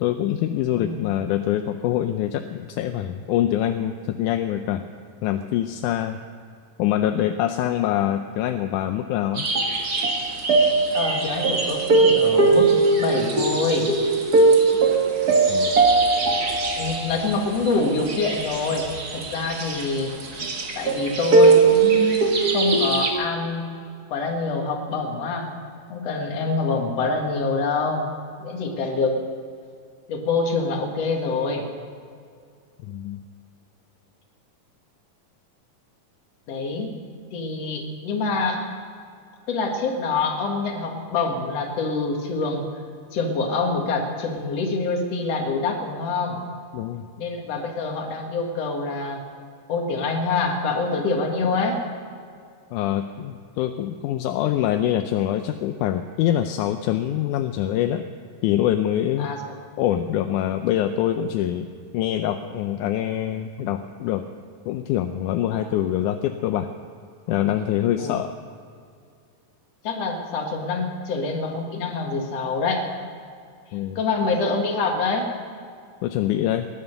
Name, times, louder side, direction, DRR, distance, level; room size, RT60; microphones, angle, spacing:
voice 1, 0.0-4.8 5.2-6.2 6.8-9.5 15.5-15.7 32.8-33.2 46.7-47.1 52.7-58.0 58.4-59.3 59.8-61.7 61.9-64.2 64.7-66.7 67.3-68.3 73.7-74.0 76.0-76.7, left 11 dB, 80° left, 7 dB, 1.9 m, -24 dB
sound 1, 9.4-23.1, right 3 dB, 40° right, 1.5 m, -20 dB
voice 2, 10.9-13.9 16.8-18.9 19.1-20.1 20.8-23.6 24.1-25.5 25.9-28.0 28.4-29.2 30.1-31.6 36.5-36.9 37.3-38.6 39.5-42.7 43.1-46.4 47.2-49.2 49.7-51.8 59.2-59.4 68.0-68.1 69.8-72.9 74.0-75.3, left 3 dB, 55° left, 2 dB, 2.7 m, -25 dB
18.5 x 11.5 x 6.7 m, 2.3 s
omnidirectional pair, 3.9 m